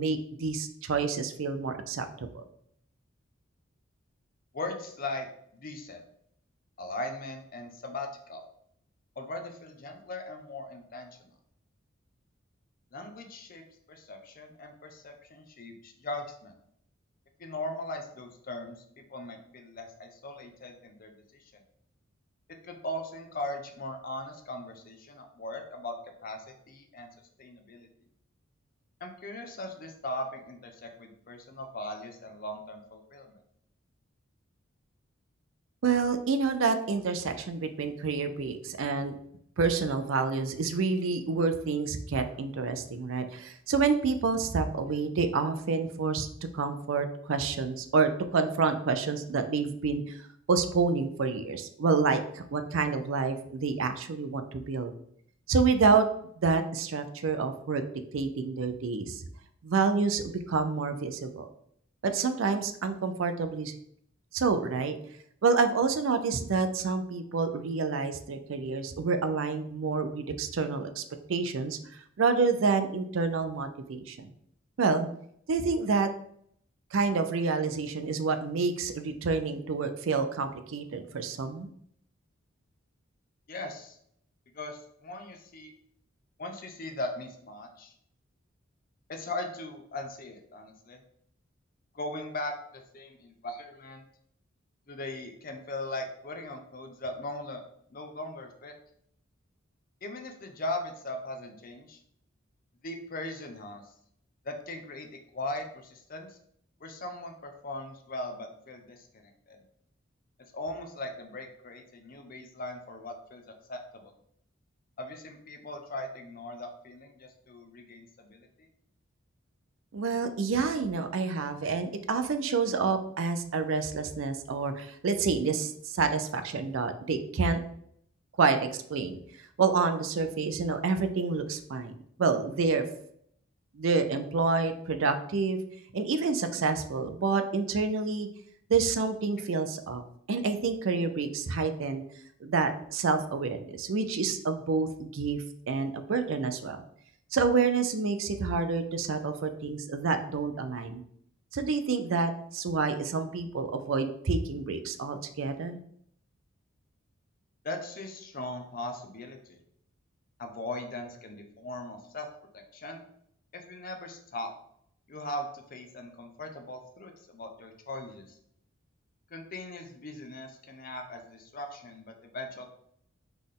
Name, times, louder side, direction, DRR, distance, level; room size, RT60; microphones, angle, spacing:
voice 1, 0.0-2.1 35.8-39.2 39.6-46.3 46.5-50.2 50.5-54.9 55.5-56.0 56.4-57.8 58.1-59.2 59.6-61.5 62.0-63.8 64.3-65.0 65.4-71.0 71.3-71.8 72.2-74.3 74.8-75.1 75.5-76.1 76.9-81.7 119.9-127.6 128.4-128.6 128.9-129.2 129.6-131.9 132.2-132.8 133.8-135.6 135.9-138.3 138.7-142.0 142.4-146.8 147.3-151.0 151.5-155.8, right 4 dB, 70° right, 9 dB, 0.5 m, -28 dB
voice 2, 4.5-5.3 5.5-6.0 6.8-8.5 9.2-11.3 12.9-13.6 13.9-16.5 17.4-21.1 22.6-26.0 26.2-27.1 27.4-27.9 29.0-33.4 83.5-84.0 84.5-85.7 86.4-87.9 89.1-91.0 91.9-94.0 94.9-97.6 97.9-98.8 100.0-102.0 102.8-103.8 104.4-106.4 106.8-109.6 110.5-113.4 113.7-114.1 115.0-118.7 157.6-159.6 160.4-162.3 162.5-163.0 163.5-164.5 165.1-168.3 169.3-172.7, left 1 dB, 45° left, 6 dB, 0.6 m, -39 dB
4.1 x 3.3 x 3.6 m, 0.67 s
head